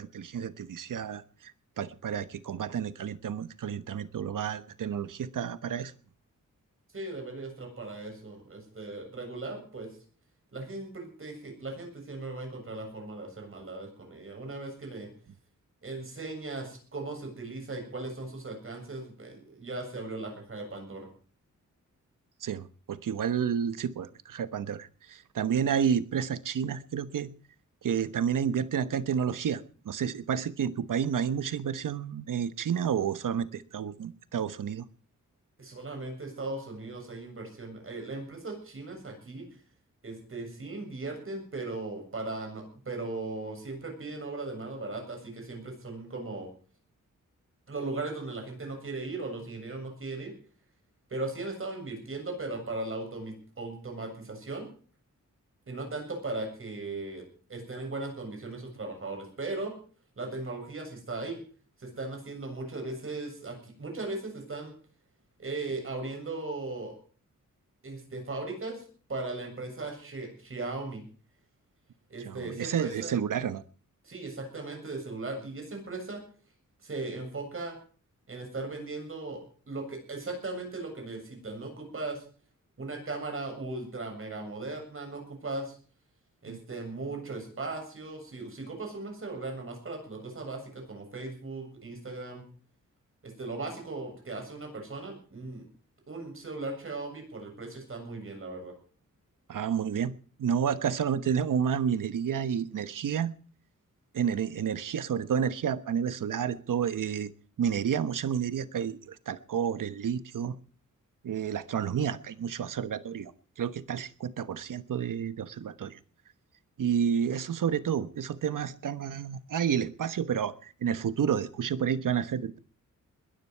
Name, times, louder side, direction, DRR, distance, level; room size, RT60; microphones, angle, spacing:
voice 1, 0.0-5.9 22.4-27.3 27.8-34.9 72.2-73.6 86.5-86.6 99.5-100.1 100.4-103.3 104.1-107.3 107.6-110.5 111.2-113.3 113.6-116.0 116.8-122.6, right 8 dB, 90° right, 14 dB, 1.2 m, -30 dB
voice 2, 6.9-9.9 10.5-15.1 15.8-21.1 35.6-39.4 40.0-46.5 47.7-50.3 51.1-54.7 55.7-59.7 60.2-61.4 61.8-64.7 65.4-67.0 67.8-71.0 72.1-73.1 74.0-76.2 76.8-77.8 78.3-82.2 82.8-85.8 86.4-92.4 93.2-95.7 96.1-98.7, right 2 dB, 45° right, 4 dB, 7.3 m, -38 dB
21.0 x 13.0 x 4.6 m, 0.42 s
wide cardioid pair, 130°, 31 cm